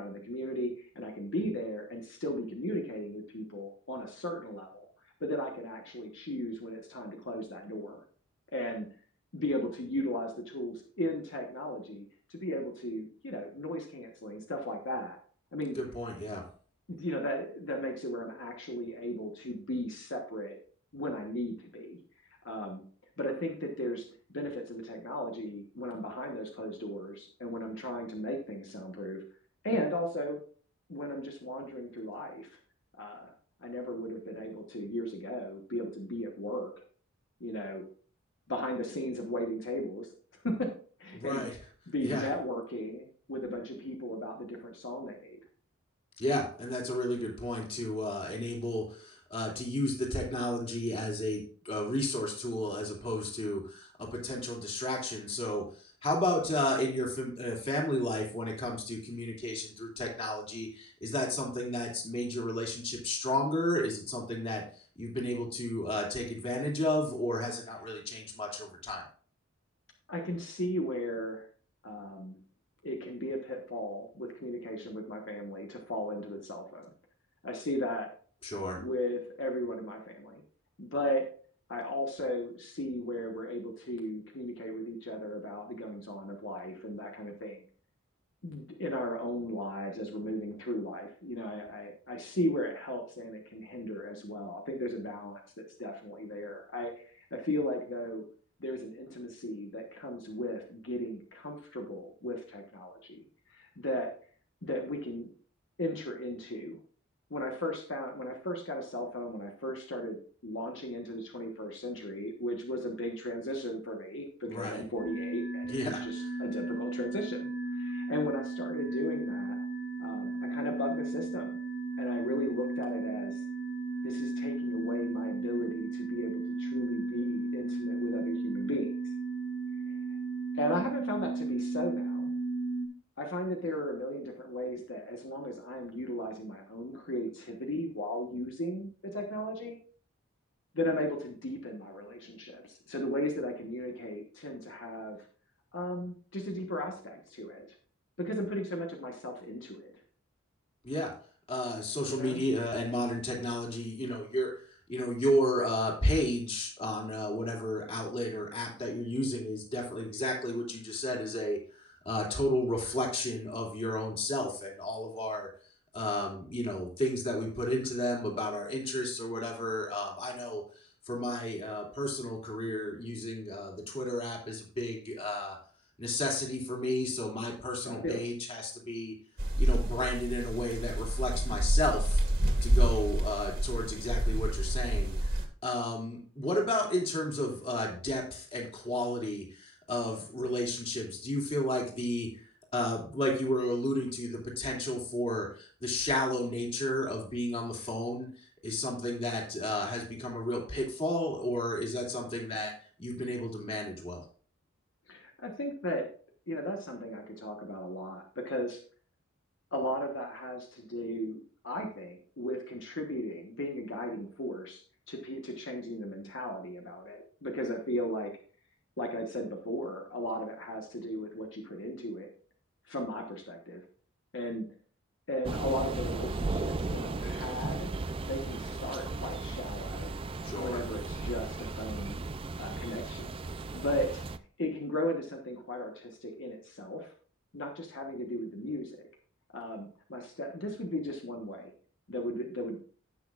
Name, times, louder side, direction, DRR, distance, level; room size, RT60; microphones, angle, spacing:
voice 1, 0.0-4.8 5.2-8.0 8.5-8.9 9.3-15.2 15.5-15.8 16.9-20.6 20.9-22.0 22.4-22.8 23.2-29.2 29.6-30.4 30.9-32.6 33.0-33.3 33.6-36.7 37.4-37.9 38.5-40.1 40.4-40.7 41.0-41.4 41.9-45.4 70.1-71.5 71.8-72.4 72.8-76.9 77.4-78.1 78.8-80.4 80.8-81.3 81.7-87.6 88.4-98.2 98.6-104.1 104.6-105.3 105.8-106.8 107.3-110.2 110.4-119.5 120.0-121.6 122.0-123.4 124.0-129.1 129.9-130.0 130.5-132.3 133.2-139.8 140.7-145.3 145.7-147.8 148.2-149.9 152.1-152.4 177.8-178.3 205.1-206.1 206.5-208.8 209.7-218.3 219.0-222.3 222.9-223.8 224.3-224.7 225.3-227.9 228.2-230.1 230.5-232.3 232.6-233.4 233.7-234.2 234.6-237.1 237.5-239.0 239.5-241.7 242.1-242.8, left 1 dB, 65° left, 2 dB, 1.2 m, -36 dB
voice 2, 15.8-16.4 41.1-41.5 42.0-42.3 46.2-69.0 78.4-78.8 114.5-114.8 115.7-116.0 150.8-151.2 151.5-165.5 165.9-170.6 171.1-175.6 176.0-179.1 179.6-182.2 182.6-192.4 192.7-202.7 203.0-204.2 230.4-230.8, left 1 dB, 30° left, 0 dB, 2.5 m, -33 dB
sound 1, 115.0-132.9, right 2 dB, 45° left, 2.0 m, -35 dB
sound 2, 179.4-185.5, right 1 dB, 50° right, 2.0 m, -28 dB
Thunder / Rain, 225.4-234.4, right 3 dB, 25° right, 0.4 m, -36 dB
17.0 x 6.2 x 2.4 m, 0.43 s
head